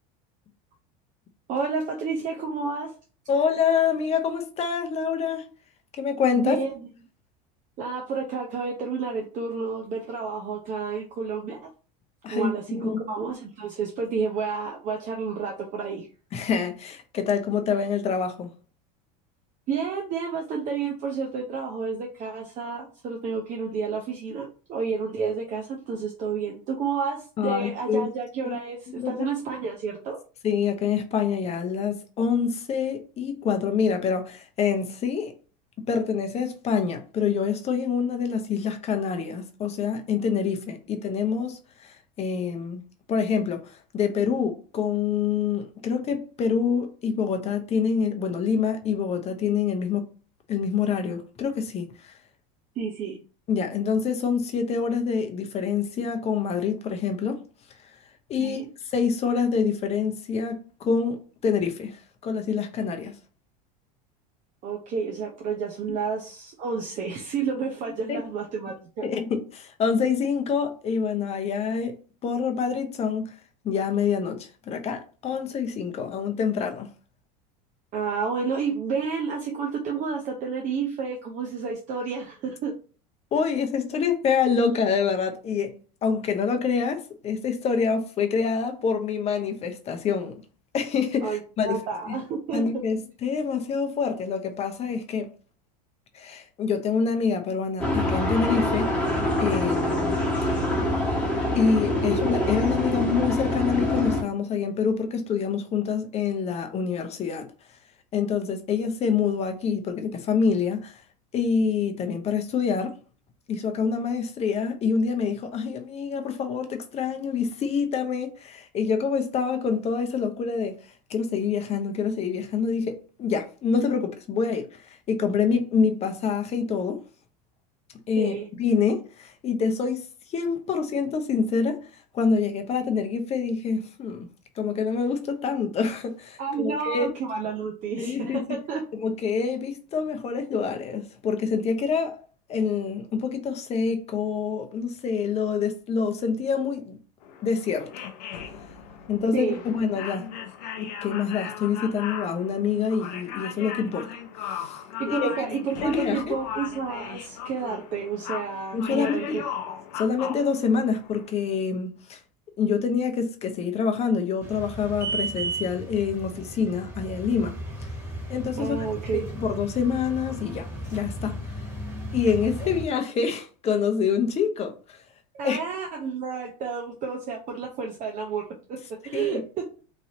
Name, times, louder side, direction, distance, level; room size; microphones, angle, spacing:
voice 1, 1.5-2.9 6.3-6.9 7.8-11.6 12.3-16.1 19.7-30.2 52.8-53.2 58.4-58.7 64.6-69.1 77.9-82.7 91.2-92.7 128.2-128.5 136.4-138.8 149.3-149.6 155.0-159.5 168.6-169.3 175.3-179.7, right 5 dB, 35° right, 0.6 m, -30 dB
voice 2, 3.3-5.4 6.0-6.6 12.2-13.0 16.3-18.5 27.4-28.1 28.4-28.6 29.0-29.3 30.4-35.3 35.8-42.8 43.1-50.1 50.5-52.1 53.5-57.4 58.3-63.1 68.1-68.2 69.0-73.4 73.6-76.9 83.3-90.4 90.7-91.8 92.1-92.2 92.5-95.3 96.1-100.2 101.5-107.5 108.1-110.9 111.3-112.9 113.5-120.8 121.1-127.0 128.1-131.9 132.1-134.3 134.6-137.1 138.0-138.6 139.0-142.2 142.5-147.0 147.4-147.9 149.1-150.3 150.8-154.1 154.5-154.8 155.1-155.5 155.8-156.3 158.7-159.4 159.9-162.2 162.6-167.9 168.3-168.8 169.1-171.4 172.1-175.0 175.4-175.6 179.1-179.4, left 6 dB, 30° left, 0.6 m, -26 dB
sound 1, 97.8-104.2, left 1 dB, 5° left, 1.3 m, -25 dB
sound 2, 147.2-161.3, left 9 dB, 85° left, 0.6 m, -37 dB
sound 3, 164.4-172.8, right 2 dB, 15° right, 1.5 m, -35 dB
3.1 x 2.7 x 2.7 m
supercardioid pair, 120°, 21 cm